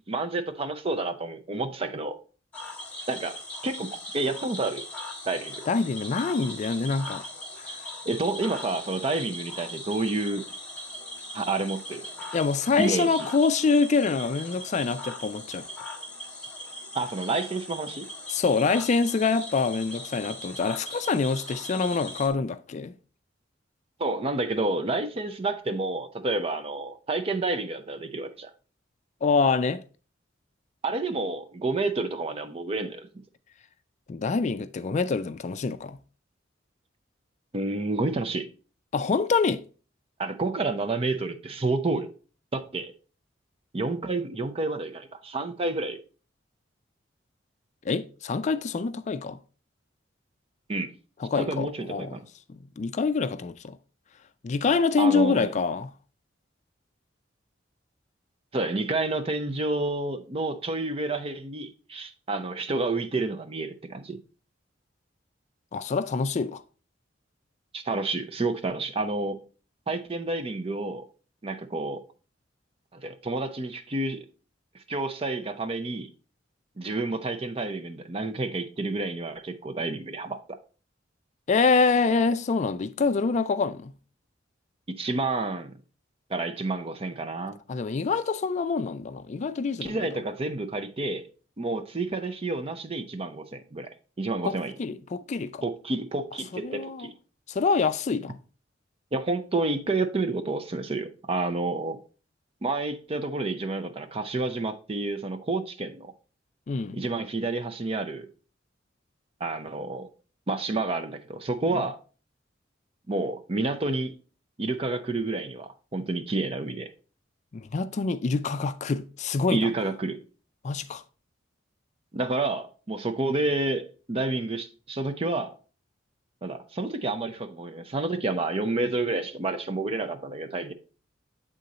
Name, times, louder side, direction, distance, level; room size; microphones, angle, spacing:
voice 1, 0.1-2.2 3.1-3.4 3.6-4.8 5.3-5.6 8.1-10.4 11.3-12.0 12.8-13.3 16.9-18.1 24.0-28.5 30.8-33.1 37.5-38.5 40.2-42.1 42.5-42.9 43.7-46.0 50.7-50.9 51.4-51.7 52.0-52.2 55.0-55.5 58.5-64.2 67.7-69.4 69.9-71.1 71.4-72.0 72.9-74.2 74.9-76.1 76.8-80.6 85.0-85.7 86.3-87.6 89.8-91.3 91.6-94.7 95.6-97.1 99.1-102.0 102.6-106.1 106.9-108.3 109.4-110.1 110.5-112.0 113.1-114.1 114.6-116.9 119.5-120.2 122.1-125.5 126.4-130.7, right 2 dB, 30° right, 0.6 m, -29 dB
Cricket / Frog, 2.5-22.3, left 1 dB, 5° left, 1.5 m, -39 dB
voice 2, 5.7-7.2 7.6-7.8 12.3-15.7 18.3-22.9 29.2-29.8 34.1-36.0 38.9-39.6 47.8-49.4 51.2-52.1 52.5-53.8 54.4-55.9 65.7-66.6 81.5-83.9 87.7-90.1 94.4-95.6 96.5-97.1 97.5-98.4 106.7-107.0 111.7-111.8 117.5-119.7 120.6-121.0, left 4 dB, 40° left, 0.3 m, -26 dB
8.0 x 3.8 x 4.0 m
head